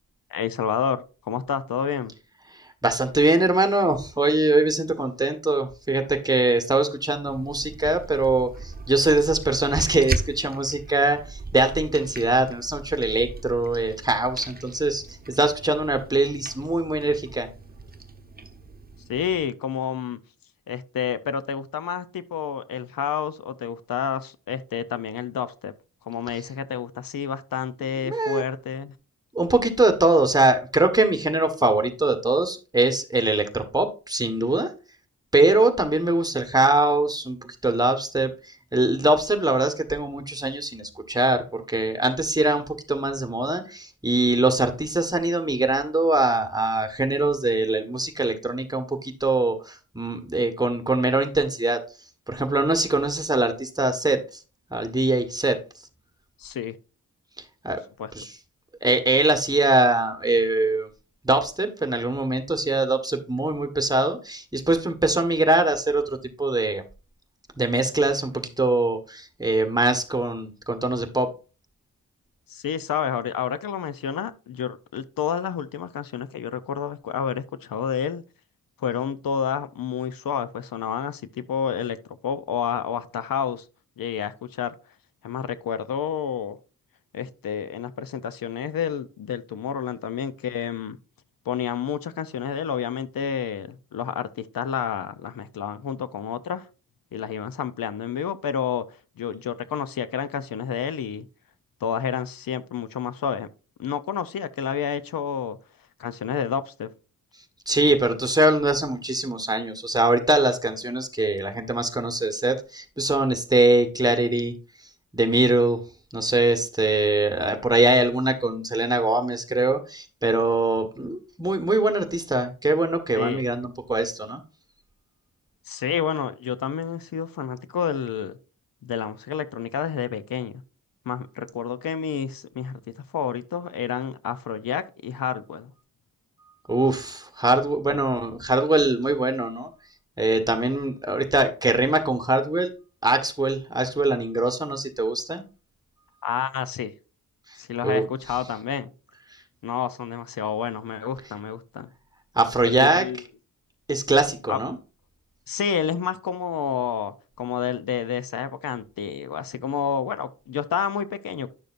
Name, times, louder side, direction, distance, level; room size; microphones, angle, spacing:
voice 1, 0.3-2.1 19.1-20.2 20.7-25.7 26.1-28.9 56.4-56.8 58.0-58.1 72.5-78.2 78.8-82.0 82.2-83.6 84.0-84.7 85.2-86.6 87.1-91.0 91.5-96.7 97.1-98.8 99.2-101.3 101.8-103.5 103.8-105.6 106.0-106.9 123.2-123.4 125.7-128.4 128.8-130.6 131.1-132.8 133.1-135.7 137.9-138.0 146.2-146.9 147.6-148.9 149.6-151.9 152.6-153.2 154.5-154.6 155.5-161.5, left 8 dB, 80° left, 0.7 m, -29 dB
voice 2, 2.8-17.5 28.0-28.4 29.3-34.7 35.3-38.3 38.7-51.8 52.3-54.2 54.7-55.6 57.6-57.8 58.1-58.3 58.8-60.9 61.2-66.8 67.6-71.3 107.7-114.5 115.1-115.8 116.1-124.4 136.7-139.7 140.2-142.7 143.0-145.4 147.8-148.0 152.3-153.1 153.9-154.7, right 2 dB, 10° right, 1.4 m, -22 dB
sound 1, 7.3-19.4, right 3 dB, 25° right, 1.0 m, -36 dB
10.5 x 6.6 x 2.5 m
cardioid pair, 60°, 34 cm